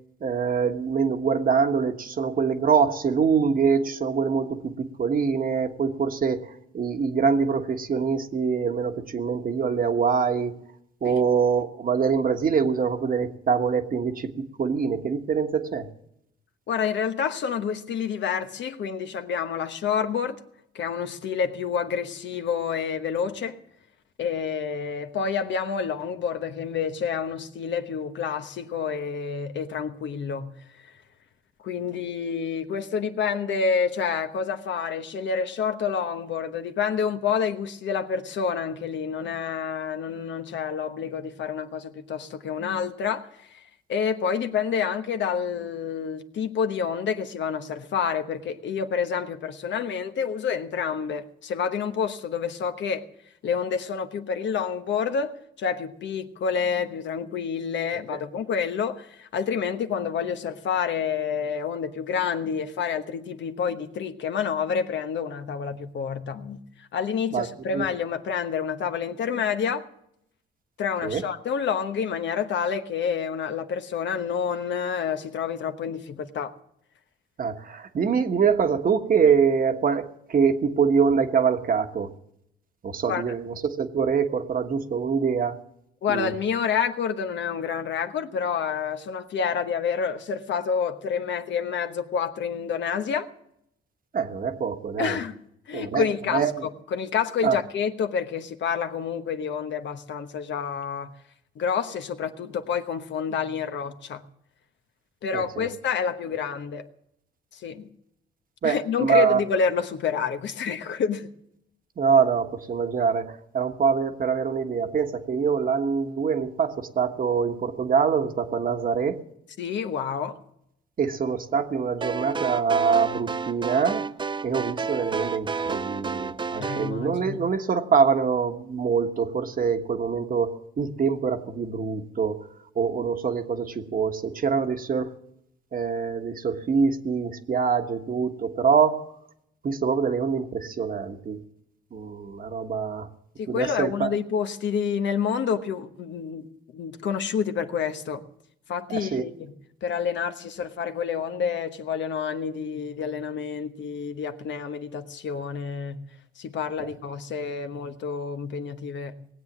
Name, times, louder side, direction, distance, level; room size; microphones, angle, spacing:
voice 1, 0.2-10.5 11.0-14.3 14.6-15.9 58.1-58.2 67.3-67.5 67.7-67.8 71.0-71.2 77.4-82.1 82.8-85.6 86.1-86.3 94.1-95.2 95.7-96.0 96.3-96.5 97.4-97.6 105.3-105.7 108.6-109.4 112.0-119.2 121.0-124.0 124.4-132.4 132.7-135.1 135.7-139.0 139.6-141.4 141.9-143.1 143.5-144.1 148.9-149.2, right 6 dB, 45° right, 1.4 m, -24 dB
voice 2, 16.7-20.4 20.7-23.6 24.2-30.5 31.6-43.6 43.9-53.0 53.4-69.9 70.8-76.6 83.1-83.2 86.0-93.3 95.0-95.3 95.7-101.1 101.6-104.2 105.2-106.8 107.5-107.9 108.6-111.3 119.6-120.4 126.6-127.5 143.4-146.5 146.7-148.2 148.7-149.5 149.8-156.1 156.4-159.3, left 6 dB, 65° left, 1.1 m, -28 dB
sound 1, 122.0-126.9, right 5 dB, 25° right, 0.5 m, -30 dB
19.0 x 8.2 x 7.3 m
cardioid pair, 90°, 20 cm